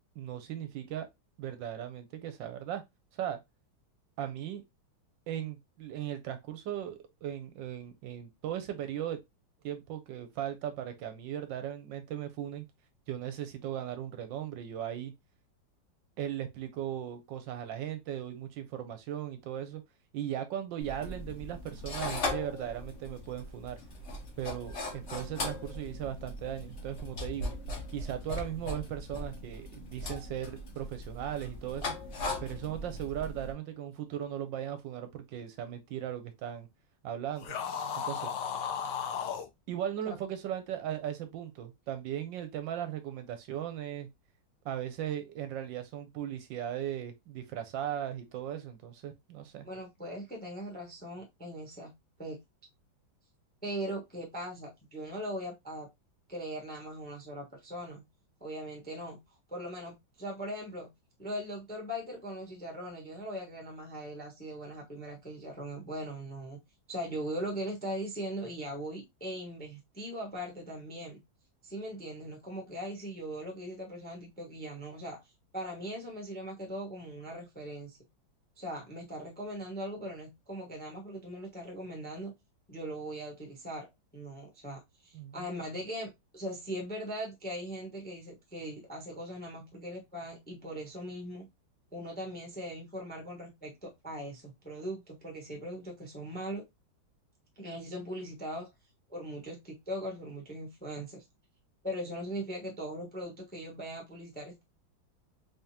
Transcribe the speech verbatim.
no significa verdaderamente que sea verdad. O sea, a mí en, en el transcurso, en, en, en todo ese periodo de tiempo que falta para que a mí verdaderamente me funen, yo necesito ganar un renombre. Yo ahí él le explico cosas a la gente, doy mucha información y todo eso. Y ya cuando ya hablen de mí las personas, es que verdaderamente me pueden funar. Pero en todo ese transcurso yo hice bastante daño. Entonces, como te digo, quizá tú ahora mismo ves personas que dicen ser profesionales y todo eso, pero eso no te asegura verdaderamente que en un futuro no los vayan a funar porque sea mentira lo que están hablando. Entonces, igual no lo Claro. enfoques solamente a, a ese punto. También el tema de las recomendaciones, a veces en realidad son publicidades disfrazadas y todo eso. Entonces, no sé. Bueno, puedes que tengas razón en ese aspecto, pero ¿qué pasa? Yo no lo voy a, a creer nada más a una sola persona, obviamente no. Por lo menos, o sea, por ejemplo, lo del doctor Biter con los chicharrones, yo no lo voy a creer nada más a él así de buenas a primeras que el chicharrón es bueno, no. O sea, yo veo lo que él está diciendo y ya voy e investigo aparte también. ¿Sí me entiendes? No es como que, ay, sí, yo veo lo que dice esta persona en TikTok y ya no. O sea, para mí eso me sirve más que todo como una referencia. O sea, me estás recomendando algo, pero no es como que nada más porque tú me lo estás recomendando, yo lo voy a utilizar. No, o sea, Ujú. además de que, o sea, sí es verdad que hay gente que dice que hace cosas nada más porque les pagan y por eso mismo uno también se debe informar con respecto a esos productos, porque si hay productos que son malos, y aún así son publicitados por muchos TikTokers, por muchos influencers. Pero eso no significa que todos los productos que ellos vayan a publicitar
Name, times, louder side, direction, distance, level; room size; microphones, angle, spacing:
voice 1, 0.2-1.1 1.4-2.8 3.1-3.4 4.2-4.6 5.3-9.2 9.6-12.6 13.1-15.1 16.2-19.8 20.1-23.8 24.4-27.5 27.9-31.9 32.4-36.7 37.0-37.6 38.1-38.3 39.7-44.1 44.6-49.7 85.1-85.5, right 10 dB, 75° right, 1.2 m, -37 dB
sound 1, 20.8-33.5, left 2 dB, 45° left, 1.1 m, -39 dB
sound 2, 37.4-39.5, left 7 dB, 70° left, 1.2 m, -35 dB
voice 2, 49.6-51.9 52.2-52.4 53.6-55.9 56.3-58.0 58.4-59.2 59.5-60.9 61.2-66.6 66.9-71.2 71.6-75.2 75.5-78.0 78.6-82.3 82.7-83.9 84.1-91.5 91.9-96.6 97.6-98.7 99.1-101.2 101.8-104.6, equal, 10° left, 0.7 m, -40 dB
3.7 x 3.6 x 2.8 m
omnidirectional pair, 2.2 m